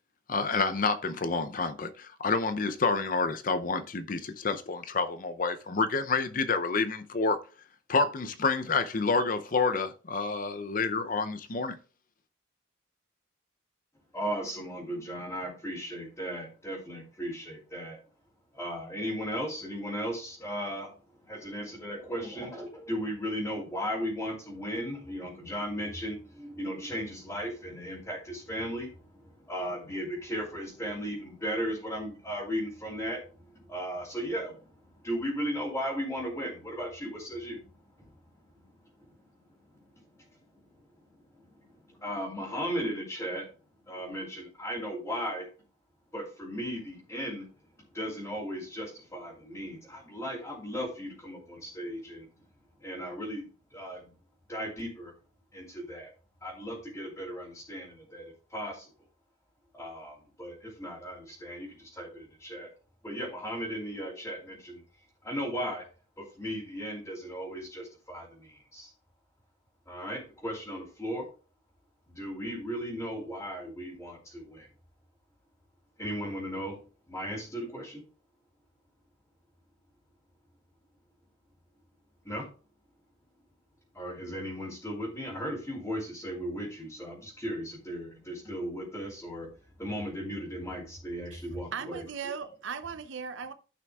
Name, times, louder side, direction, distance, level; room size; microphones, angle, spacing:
voice 1, 0.3-7.4 7.9-11.8, left 4 dB, 45° left, 0.5 m, -28 dB
voice 2, 14.1-17.9 18.6-20.9 21.3-28.9 29.5-33.2 33.7-34.5 35.0-37.6 42.0-43.4 43.9-45.4 46.1-47.4 47.9-48.9 49.1-52.2 52.8-53.4 53.7-54.0 54.5-55.1 55.5-56.1 56.4-58.2 58.5-58.7 59.8-60.1 60.4-60.5 60.8-61.7 62.0-62.1 62.4-62.7 63.0-64.8 65.2-65.8 66.4-67.8 68.1-68.2 68.7-68.8 69.9-71.2 72.2-74.5 76.0-76.8 77.1-77.9 82.3-82.4 84.0-89.5 89.8-92.0, equal, 15° left, 2.9 m, -36 dB
voice 3, 91.7-93.5, right 6 dB, 70° right, 0.6 m, -37 dB
14.0 x 5.9 x 2.3 m
head